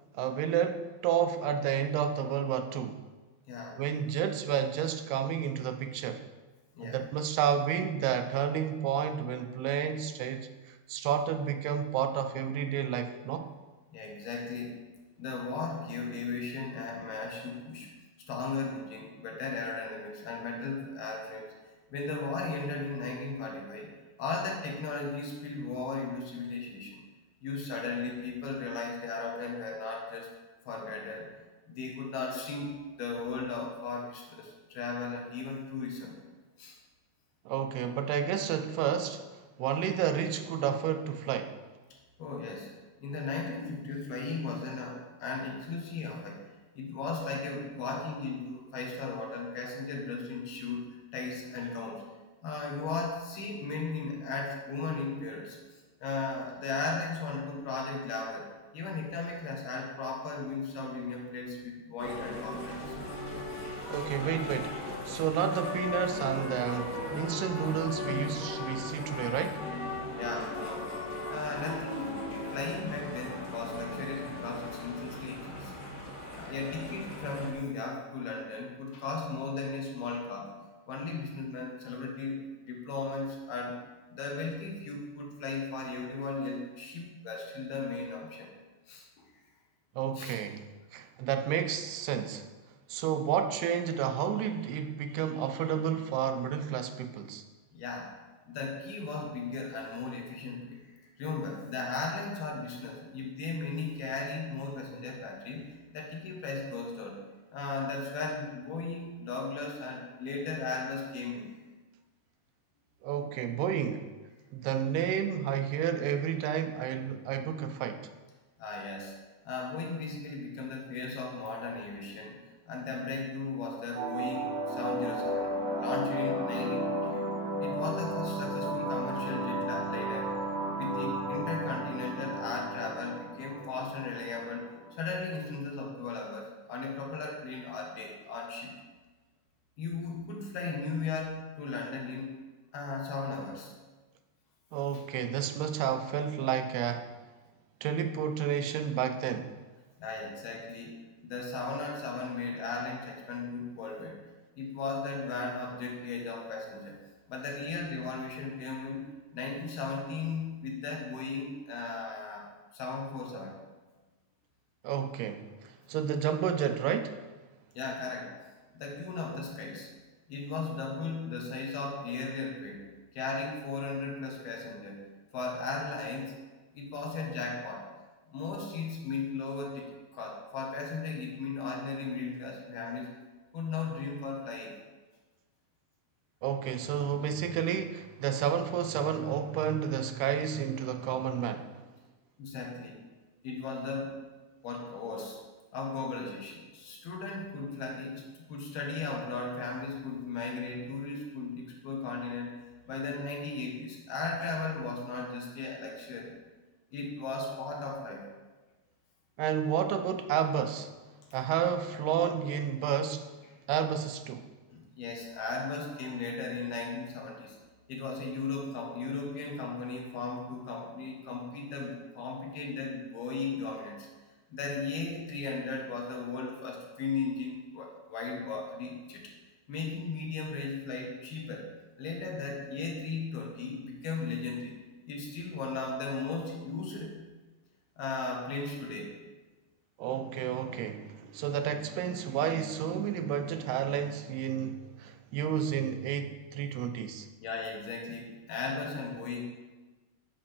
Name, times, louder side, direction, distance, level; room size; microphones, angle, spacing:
voice 1, 0.1-3.0 3.8-6.2 6.8-13.5 37.5-39.3 39.6-41.5 63.9-69.7 90.0-92.5 92.9-97.4 113.0-114.1 114.5-118.1 144.7-147.1 147.8-149.5 164.8-167.2 186.4-191.8 209.4-210.9 211.3-213.3 213.7-214.5 240.0-247.3, right 9 dB, 90° right, 2.8 m, -31 dB
voice 2, 3.5-3.8 6.8-7.1 13.9-14.7 15.2-17.9 18.2-21.5 21.9-23.9 24.2-27.0 27.4-30.3 30.7-31.3 31.7-36.2 36.6-36.8 42.2-42.7 43.0-46.4 46.8-50.9 51.1-52.0 52.4-55.6 56.0-58.5 58.7-63.0 70.1-70.9 71.3-75.7 76.3-80.6 80.9-83.8 84.1-88.5 88.9-89.2 90.2-90.4 97.7-98.1 98.5-107.2 107.5-111.5 118.6-119.1 119.5-122.4 122.7-125.5 125.8-127.2 127.6-130.4 130.8-138.8 139.8-142.4 142.7-143.7 150.0-154.2 154.6-157.0 157.3-162.5 162.7-163.6 167.8-168.3 168.8-169.9 170.3-172.9 173.1-175.0 175.3-176.4 176.7-177.9 178.3-183.1 183.5-184.8 192.4-193.0 193.4-194.2 194.6-195.4 195.7-202.6 202.9-206.4 206.9-208.3 214.7-217.6 217.9-224.1 224.5-229.2 229.7-231.7 232.0-234.8 235.1-237.2 238.0-239.1 247.4-249.4, left 4 dB, 75° left, 3.6 m, -36 dB
sound 1, 62.0-77.5, left 2 dB, 50° left, 1.0 m, -38 dB
sound 2, 124.0-134.9, right 1 dB, 60° right, 2.7 m, -34 dB
8.8 x 7.7 x 6.2 m
omnidirectional pair, 4.5 m